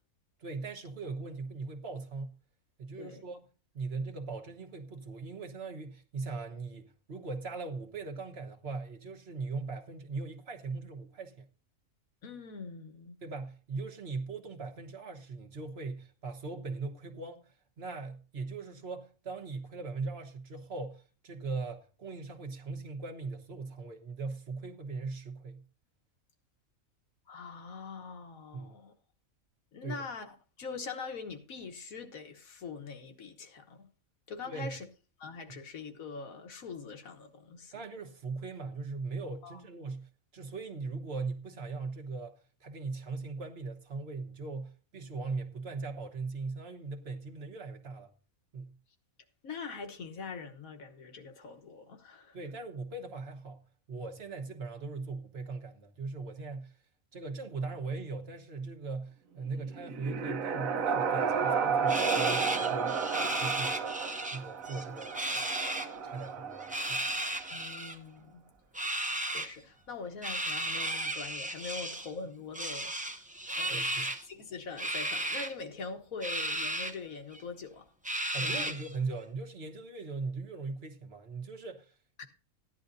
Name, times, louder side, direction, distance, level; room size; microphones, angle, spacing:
voice 1, 0.4-2.3 2.8-3.4 3.7-11.4 13.2-25.6 28.5-28.8 29.8-30.1 34.4-34.8 35.5-35.6 37.7-48.1 48.5-48.7 52.3-53.6 53.9-56.8 57.1-63.9 64.2-65.4 66.0-67.0 73.7-74.1 78.3-82.2, right 4 dB, 50° right, 1.3 m, -39 dB
voice 2, 12.2-13.2 27.3-28.9 29.7-33.9 34.3-34.8 35.2-37.7 39.4-39.6 49.4-52.4 67.5-68.5 68.9-73.2 73.5-77.9 78.4-78.7 82.2-82.3, left 4 dB, 85° left, 1.7 m, -43 dB
sound 1, 59.6-67.4, right 6 dB, 80° right, 1.3 m, -32 dB
sound 2, 61.9-64.4 64.7-65.9 66.6-68.0 68.7-69.5 70.2-72.1 72.5-74.2 74.8-75.5 76.2-76.9 77.3-77.4 78.1-78.9, right 1 dB, 10° right, 0.6 m, -34 dB
15.5 x 10.5 x 2.6 m
omnidirectional pair, 1.4 m